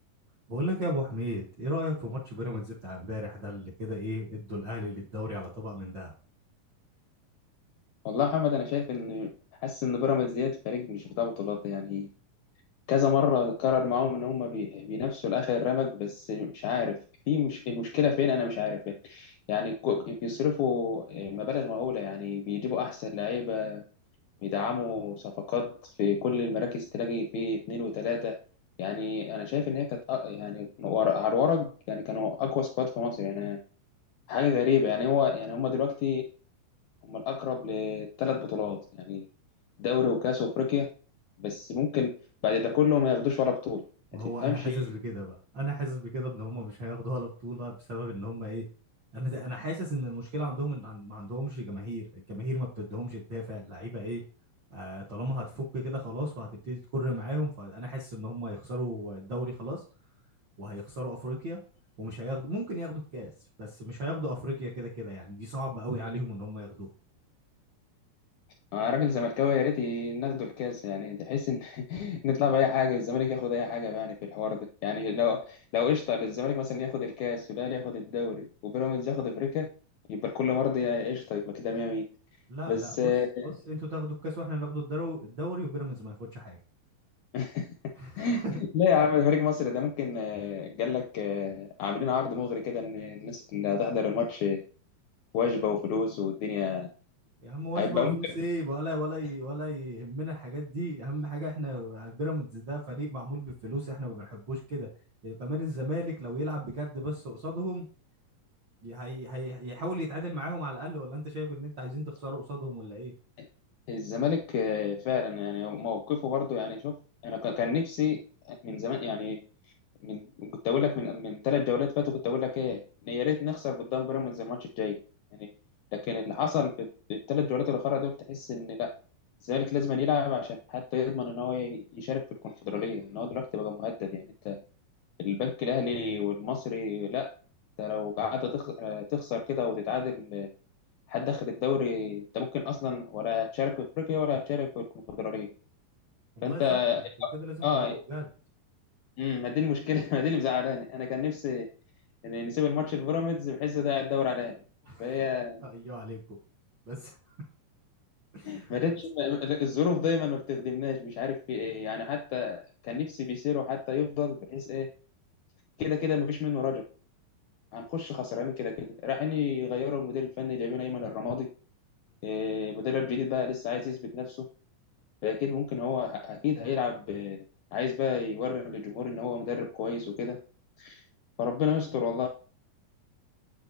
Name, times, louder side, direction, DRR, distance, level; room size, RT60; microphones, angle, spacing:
voice 1, 0.5-6.1 44.1-48.6 49.1-54.2 54.7-59.8 60.6-61.6 62.0-63.3 63.6-66.9 82.5-83.1 83.4-86.6 87.9-88.5 97.4-104.9 105.2-107.9 108.8-113.1 146.4-146.8 147.2-148.2 154.9-155.2 155.6-156.2 156.8-157.2 158.3-158.8, equal, 65° right, -2 dB, 1.1 m, -35 dB
voice 2, 8.0-9.3 9.6-12.1 12.9-17.0 17.3-23.8 24.4-28.4 28.8-33.6 34.3-36.3 37.0-39.3 39.8-40.9 41.4-42.1 42.4-43.8 44.4-44.8 68.7-79.7 80.1-82.1 82.7-83.5 87.3-87.7 88.2-94.6 95.3-96.9 97.8-98.2 113.4-113.5 113.9-117.0 117.2-118.2 118.4-119.4 120.0-125.0 125.3-125.5 125.9-128.9 129.4-134.6 135.2-137.3 137.8-140.5 141.1-145.5 146.4-147.3 147.6-147.9 149.2-151.7 152.2-154.6 155.0-155.6 158.4-164.9 165.8-166.8 167.7-171.5 172.2-174.4 175.2-177.4 177.7-180.4 180.8-181.0 181.4-182.3, left 7 dB, 80° left, 4 dB, 1.7 m, -29 dB
7.9 x 7.6 x 2.7 m, 0.40 s
omnidirectional pair, 4.0 m